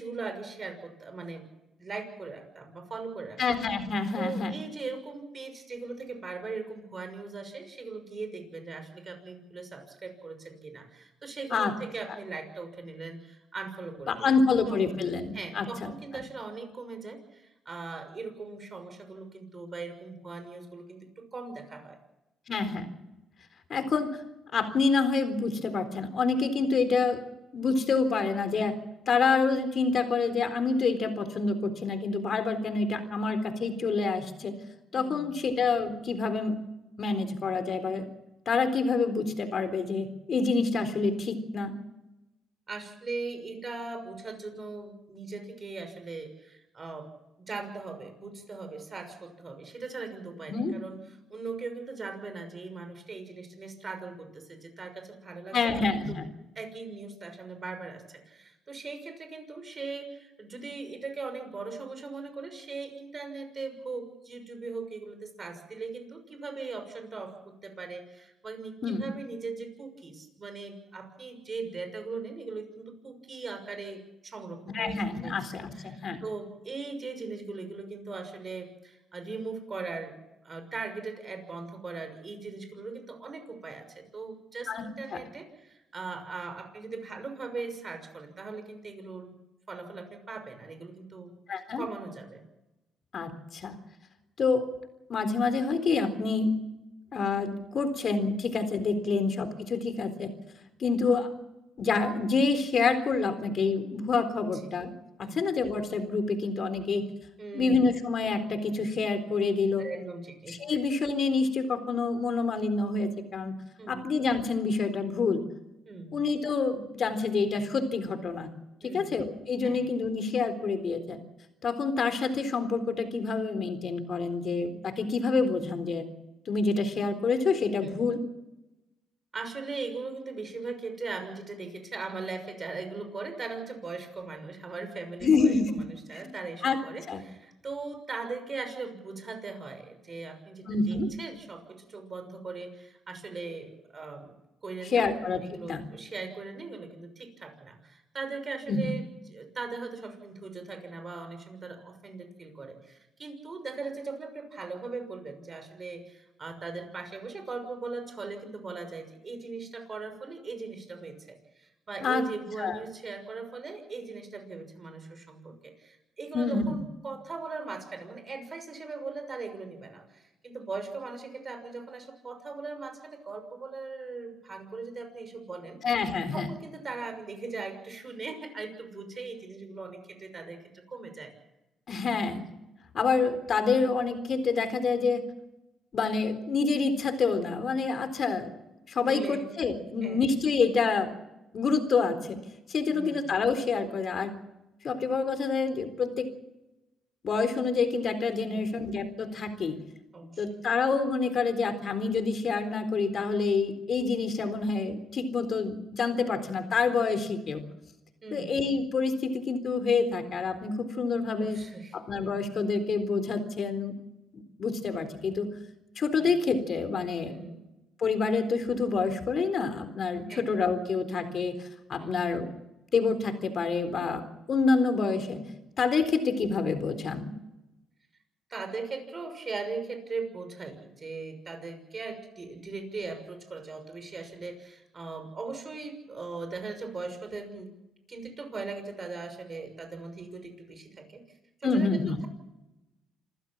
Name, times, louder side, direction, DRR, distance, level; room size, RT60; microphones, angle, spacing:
voice 1, 0.0-1.5 1.8-3.4 4.1-14.3 14.7-14.8 15.3-22.0 34.9-35.4 42.7-47.1 47.4-51.0 51.3-56.2 56.5-80.2 80.4-89.3 89.7-91.3 91.8-92.4 104.5-104.6 105.2-105.4 107.4-107.9 109.8-110.8 113.8-114.1 115.9-116.1 118.8-119.1 119.6-119.8 127.8-128.0 129.3-144.3 144.6-145.1 145.4-175.8 176.3-181.3 189.0-189.4 190.0-190.2 192.9-193.3 198.4-198.7 200.1-200.5 208.2-208.6 211.4-212.0 216.2-216.3 217.3-217.6 220.3-220.5 222.0-222.3 228.5-237.7 238.1-241.2 241.6-242.3, right 4 dB, 35° right, 7 dB, 6.2 m, -40 dB
voice 2, 3.4-4.5 11.5-11.7 14.1-15.7 22.5-22.9 23.7-24.1 24.5-27.2 27.5-28.7 29.1-34.5 34.9-36.6 37.0-38.0 38.5-41.7 50.5-50.7 55.5-56.3 68.8-69.0 74.7-76.2 84.7-84.8 85.1-85.2 91.5-91.8 93.1-93.8 94.4-94.7 95.1-96.5 97.1-100.3 100.8-101.3 101.8-104.9 105.4-107.0 107.5-109.8 110.6-113.5 113.9-115.4 116.1-118.5 118.9-121.2 121.6-126.1 126.5-128.2 135.2-135.8 136.2-136.4 136.6-136.8 137.1-137.2 140.7-141.1 144.9-145.8 148.7-148.9 162.0-162.2 162.6-162.8 166.3-166.8 175.8-176.5 181.9-182.5 182.9-185.2 185.9-188.5 188.9-191.1 191.5-192.4 192.7-194.3 194.8-196.3 197.2-199.8 200.4-207.6 208.3-211.6 211.9-213.9 214.3-215.5 216.0-217.3 218.0-221.5 221.9-222.5 222.9-224.2 224.5-225.5 225.8-227.3 241.6-242.2, left 4 dB, 55° left, 9 dB, 3.9 m, -27 dB
27.0 x 15.0 x 7.4 m, 0.96 s
cardioid pair, 90°, 0 cm